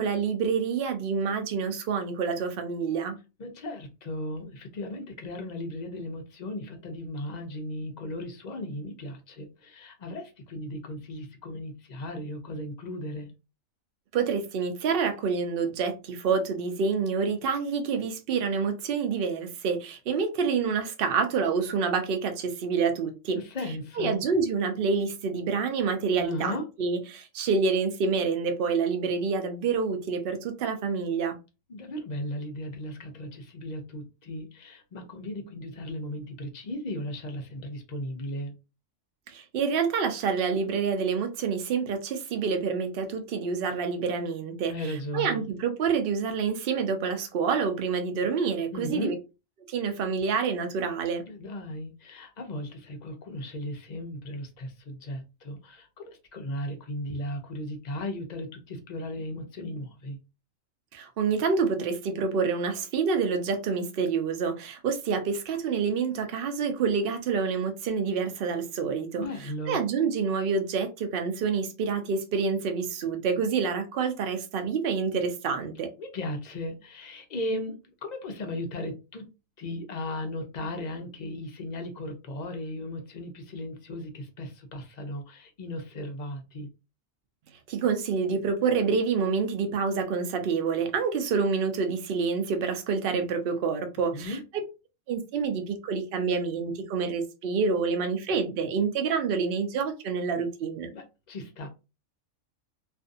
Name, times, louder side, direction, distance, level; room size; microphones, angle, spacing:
voice 1, 0.0-3.2 14.1-23.4 24.0-31.4 39.3-44.7 45.1-49.1 49.7-51.2 60.9-69.2 69.7-75.9 87.7-94.4 95.1-100.9, right 5 dB, 55° right, 0.7 m, -27 dB
voice 2, 3.4-13.3 23.3-24.2 26.2-26.6 31.7-38.5 44.7-45.5 48.7-49.1 51.3-60.2 69.2-69.8 76.0-79.3 79.6-86.7 94.1-94.4 100.9-101.7, left 1 dB, 55° left, 0.4 m, -36 dB
2.5 x 2.5 x 2.5 m
omnidirectional pair, 1.4 m